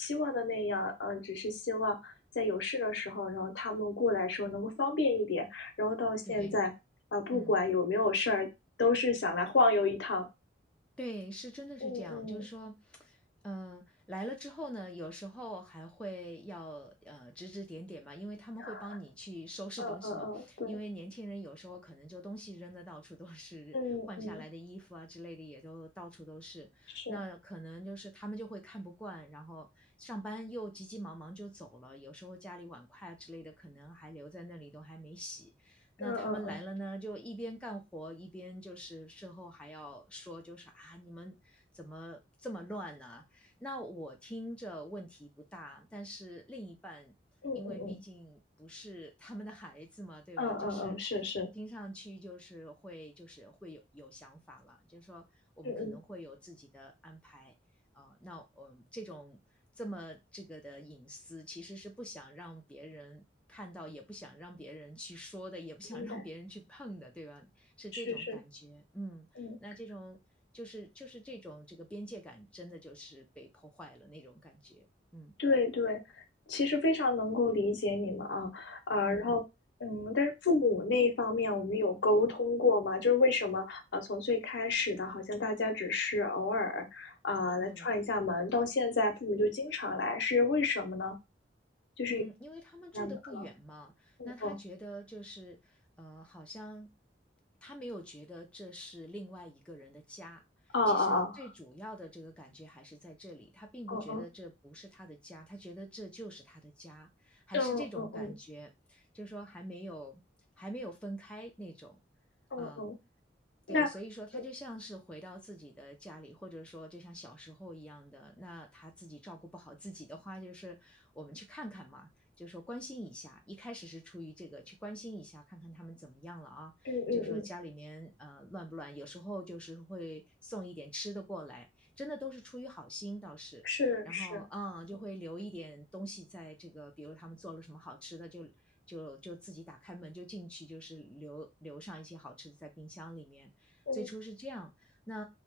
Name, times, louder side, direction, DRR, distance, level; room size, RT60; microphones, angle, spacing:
voice 1, 0.0-6.7 7.1-8.5 8.8-10.3 11.8-12.4 18.6-18.8 19.8-20.8 23.7-24.4 27.0-27.2 36.0-36.5 47.4-48.0 50.4-51.5 55.6-56.0 65.9-66.2 67.9-68.4 69.4-69.6 75.4-76.0 76.5-79.4 79.8-91.2 92.0-92.2 92.9-93.4 94.2-94.6 100.7-101.3 103.9-104.2 107.5-108.3 112.5-112.9 113.7-113.9 114.3-114.4 126.9-127.4 133.6-134.4 143.9-144.1, left 3 dB, 75° left, 5 dB, 0.6 m, -31 dB
voice 2, 6.3-6.6 7.3-7.6 11.0-13.2 13.4-47.1 47.5-51.0 51.5-55.2 55.6-57.5 57.9-59.4 59.8-63.2 63.5-70.2 70.5-74.9 75.1-75.3 79.1-79.4 87.6-87.9 92.1-96.9 97.6-100.4 100.9-110.2 110.6-112.0 112.6-112.8 113.7-122.1 122.4-133.6 134.0-138.5 138.9-145.2, equal, 5° left, 1 dB, 0.4 m, -45 dB
2.2 x 2.1 x 2.9 m, 0.23 s
head